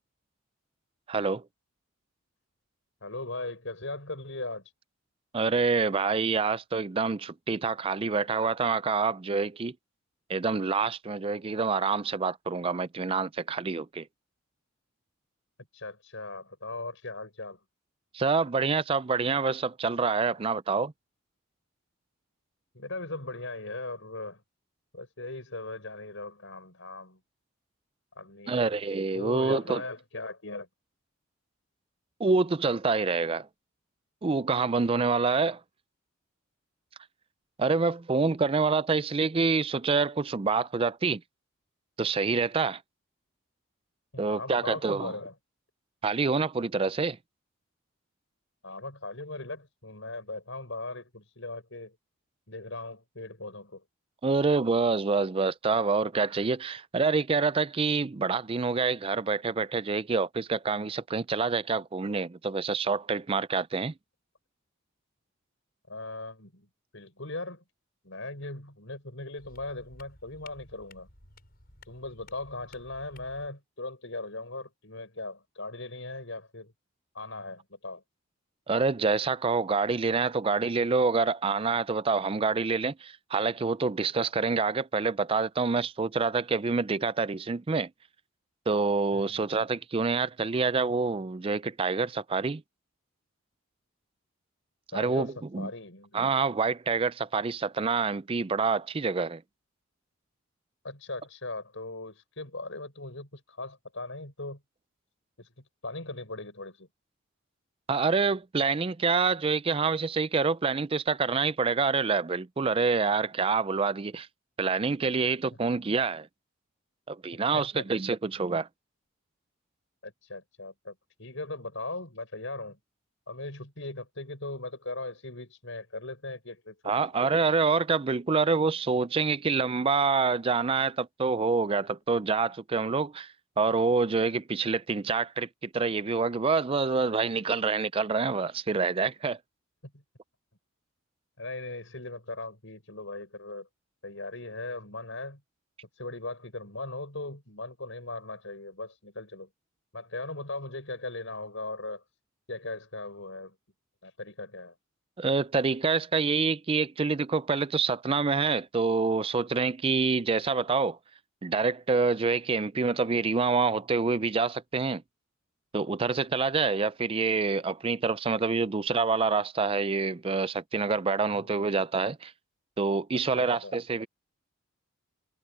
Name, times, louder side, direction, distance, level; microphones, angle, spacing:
voice 1, 1.1-1.4 5.3-9.7 10.3-14.1 18.1-20.9 28.5-29.8 32.2-33.5 34.2-35.6 37.6-41.2 42.0-42.8 44.2-45.1 46.0-47.2 54.2-63.9 78.7-87.9 88.7-92.6 94.9-95.7 96.1-99.4 107.9-114.3 114.6-116.3 117.1-118.7 126.8-133.3 133.6-139.4 155.2-161.0 161.4-165.0 165.7-172.3 172.8-174.1, right 4 dB, 25° right, 0.4 m, -27 dB
voice 2, 3.0-4.6 15.7-17.6 22.7-24.4 24.9-27.2 28.1-28.7 29.1-30.7 44.1-45.3 48.6-51.9 52.5-53.8 65.9-66.7 66.9-67.6 68.0-71.1 71.8-76.7 77.1-78.0 89.1-89.5 94.9-96.3 100.8-104.6 105.4-105.5 105.8-106.9 117.5-117.8 120.0-122.8 123.3-126.9 139.9-140.0 141.4-143.7 144.0-145.4 145.9-149.5 149.9-152.0 152.5-153.5 154.0-154.7 171.3-171.7 173.3-173.7, left 2 dB, 65° left, 6.8 m, -38 dB
sound 1, 69.4-73.5, left 2 dB, 45° left, 7.7 m, -54 dB
head